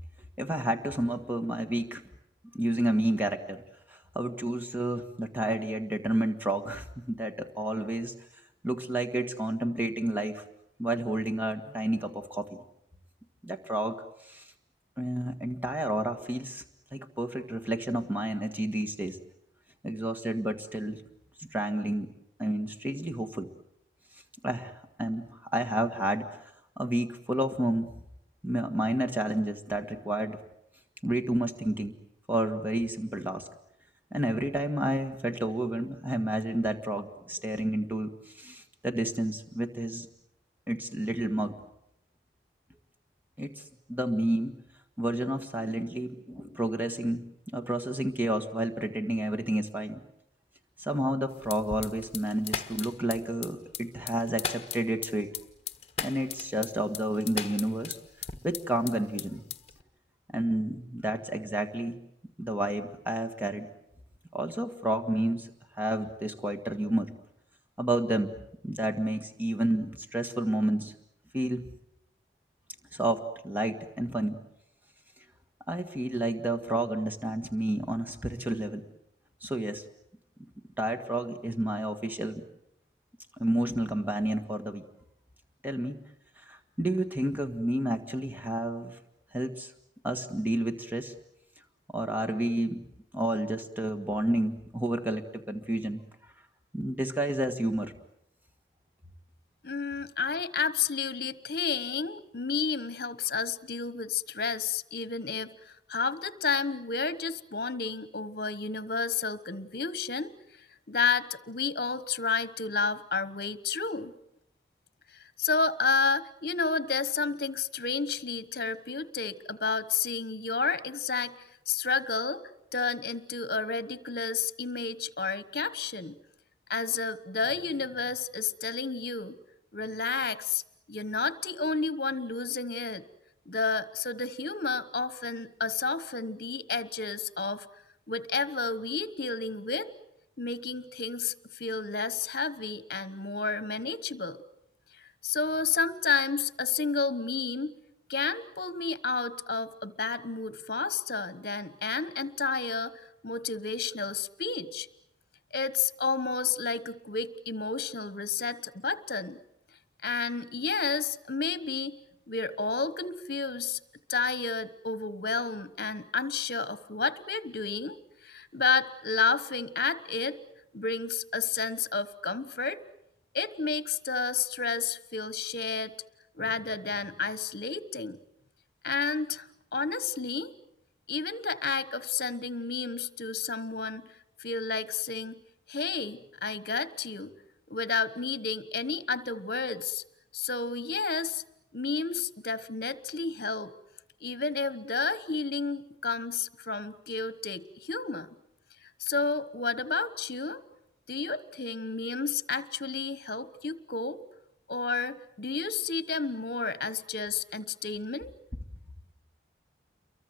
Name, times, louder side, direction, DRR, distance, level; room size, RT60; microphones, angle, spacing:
voice 1, 0.4-2.0 2.5-3.6 3.9-8.1 8.6-10.4 10.8-12.6 13.4-14.5 15.0-16.6 16.9-19.2 19.8-21.0 21.5-22.1 22.4-23.5 24.4-26.3 26.8-27.9 28.4-30.4 31.0-31.9 32.3-33.5 34.1-40.1 40.7-41.5 43.4-44.5 45.0-50.0 50.8-55.3 56.0-58.0 58.4-59.4 60.3-62.0 62.4-63.7 64.3-65.5 65.7-67.1 67.8-68.3 68.6-70.9 71.3-71.7 72.9-74.4 75.7-78.8 79.4-79.8 80.8-82.4 83.4-84.8 85.6-86.0 86.4-89.0 89.3-89.7 90.0-91.1 91.9-92.9 93.1-96.0 96.7-97.9, right 1 dB, 10° right, 7 dB, 1.7 m, -30 dB
sound 1, 51.4-58.9 59.2-59.8, left 7 dB, 35° left, 1.3 m, -36 dB
voice 2, 99.6-110.3 110.9-114.1 115.1-121.3 121.7-122.4 122.7-126.2 126.7-129.4 129.7-130.6 130.9-133.0 133.4-137.6 138.1-139.9 140.4-144.4 145.0-147.7 148.1-154.9 155.5-159.4 160.0-161.9 162.3-163.8 164.1-168.0 168.2-170.4 170.7-172.8 173.3-175.9 176.3-178.2 178.8-180.5 181.1-184.1 184.4-185.4 185.7-187.3 187.7-190.0 190.3-191.4 191.7-193.7 194.2-198.3 198.8-200.6 201.1-204.2 204.7-208.3, left 4 dB, 60° left, 15 dB, 1.2 m, -31 dB
29.5 x 23.5 x 8.0 m, 0.80 s
head